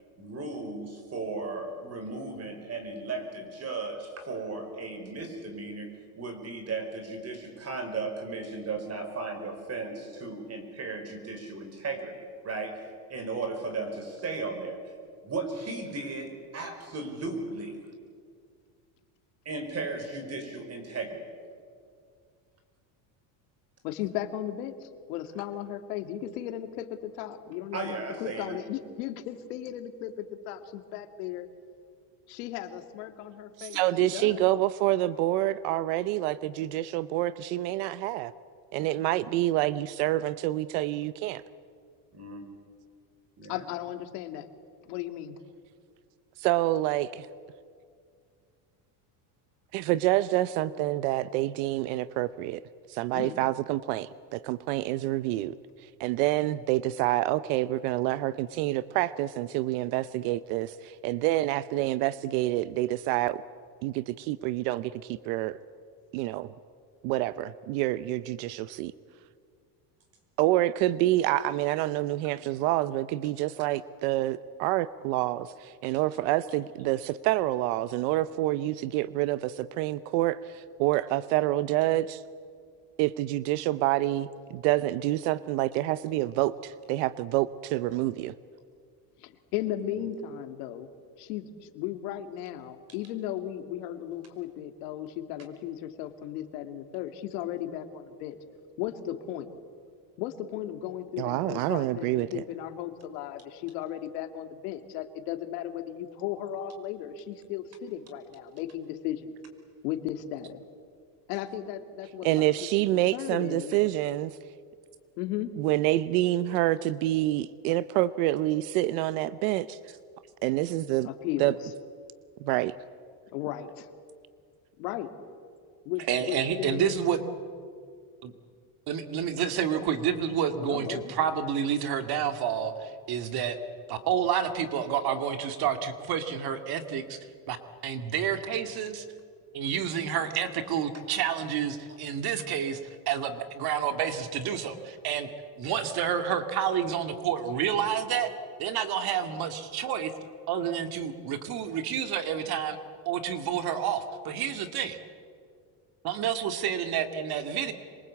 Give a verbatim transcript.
rules for removing an elected judge for a misdemeanor would be that the Judicial Conduct Commission does not find the offense to impair judicial integrity, right? In order for them to stay on there. What she did absolutely impairs judicial integrity. But she's back on the bench with a smile on her face. You can see it in the clip at the top. You don't even oh, yeah, have to click on it. it. You can see it in the clip at the top. She's back there. She has a smirk on her face. So did she go before the board already, like the judicial board? Because she may not have. And it might be like you serve until we tell you you can't. Mm-hmm. I, I don't understand that. What do you mean? So, like, if a judge does something that they deem inappropriate, somebody mm-hmm. files a complaint, the complaint is reviewed, and then they decide, okay, we're going to let her continue to practice until we investigate this. And then after they investigate it, they decide you get to keep or you don't get to keep your, you know, whatever, your your judicial seat. Or it could be, I, I mean, I don't know New Hampshire's laws, but it could be just like the our laws. In order for us to, the federal laws, in order for you to get rid of a Supreme Court or a federal judge, if the judicial body doesn't do something, like there has to be a vote. They have to vote to remove you. In the meantime, though, she's we right now, even though we, we heard the little clip that, oh, she's got to recuse herself from this, that, and the third, she's already back on the bench. What's the point? What's the point of going through? No, I don't, I don't agree with it. Keeping our hopes alive if she's already back on the bench. It doesn't matter whether you pull her off later. She's still sitting right now, making decisions with this status. And I think that that's what. And if she makes some decisions, mm-hmm. when they deem her to be inappropriately sitting on that bench, and this is the Appeals. the right, right, right, with, and with, and and this is what. Let me let me let's say real quick. This is what's going to probably lead to her downfall. Is that a whole lot of people are going to start to question her ethics behind their cases, and using her ethical challenges in this case as a background or basis to do so. And once the, her, her colleagues on the court realize that, they're not going to have much choice other than to recuse, recuse her every time or to vote her off. But here's the thing. Something else was said in that in that video.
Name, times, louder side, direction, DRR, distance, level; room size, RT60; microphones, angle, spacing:
voice 1, 0.2-5.9 6.2-14.9 15.2-17.7 19.5-21.2 27.7-28.6 42.1-42.5 43.4-43.7, right 3 dB, 35° right, 6 dB, 5.5 m, -36 dB
voice 2, 23.8-30.1 30.5-31.5 32.3-34.5 43.5-44.5 44.9-45.4 53.1-53.4 89.2-90.9 91.2-98.4 98.8-99.5 100.2-109.3 109.8-110.6 111.3-112.5 112.9-113.8 115.2-115.6 121.0-121.5 123.3-123.9 124.8-125.1 125.9-126.9 130.6-131.2, left 12 dB, 85° left, 9 dB, 2.1 m, -36 dB
voice 3, 33.6-38.3 38.7-41.4 46.4-47.3 49.7-52.6 52.9-55.5 55.8-63.4 63.8-65.6 66.1-66.5 67.0-68.9 70.4-82.2 83.0-88.3 101.2-102.4 112.2-114.4 115.6-119.8 120.4-121.1 121.4-121.5 122.4-122.7, right 16 dB, 80° right, 16 dB, 0.9 m, -27 dB
voice 4, 126.1-127.2 128.2-128.3 128.9-133.6 133.9-137.2 137.5-137.6 137.8-139.0 139.5-142.8 143.1-145.3 145.6-148.3 148.6-150.1 150.5-152.8 153.1-155.0 156.0-157.7, right 9 dB, 55° right, 9 dB, 2.2 m, -29 dB
27.0 x 23.5 x 8.5 m, 2.2 s
cardioid pair, 130°, 45 cm